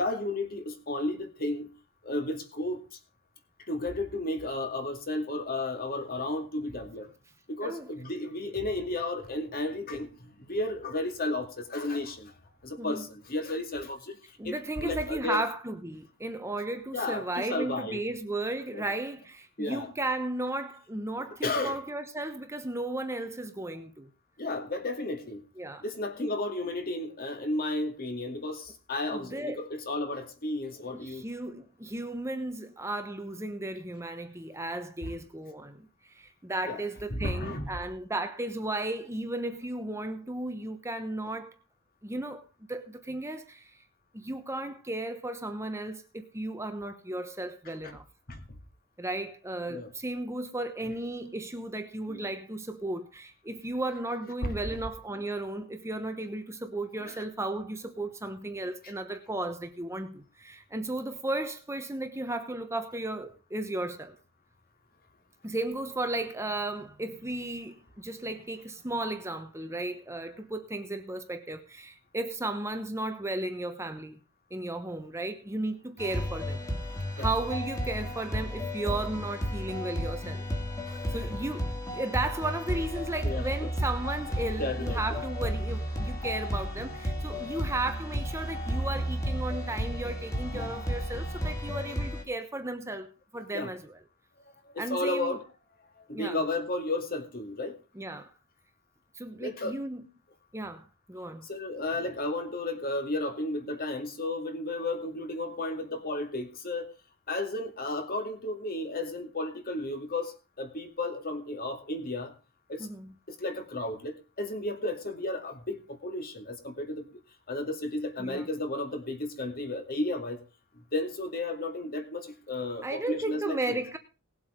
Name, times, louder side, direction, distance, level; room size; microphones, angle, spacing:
voice 1, 0.0-1.7 2.0-2.8 3.7-7.1 7.5-12.3 12.6-14.2 14.4-15.4 16.9-18.0 18.7-18.8 19.6-19.9 21.4-21.8 24.4-25.4 25.8-31.3 36.7-36.8 37.1-37.7 47.8-47.9 48.3-48.4 49.7-49.9 50.9-51.0 52.1-52.2 54.4-54.5 57.1-57.2 58.8-58.9 77.1-77.3 80.9-81.3 83.2-83.7 84.6-85.2 90.5-90.8 93.5-93.7 94.4-95.4 96.1-97.8 99.4-99.8 101.4-106.9 107.3-112.3 112.7-112.9 113.3-117.1 117.5-120.4 120.8-123.8, left 2 dB, 40° left, 2.4 m, -33 dB
voice 2, 14.4-24.1 25.6-25.8 29.1-29.6 30.9-41.5 42.0-43.8 44.1-48.0 49.0-64.2 65.4-74.2 74.5-76.7 77.2-80.4 81.1-81.7 81.9-94.0 94.8-95.4 96.1-96.4 97.9-98.3 99.1-100.0 100.5-101.5 112.8-113.1 118.2-118.5 122.8-124.0, right 2 dB, 10° right, 1.0 m, -35 dB
sound 1, 76.0-92.2, equal, 15° left, 2.8 m, -33 dB
18.5 x 7.9 x 5.2 m
head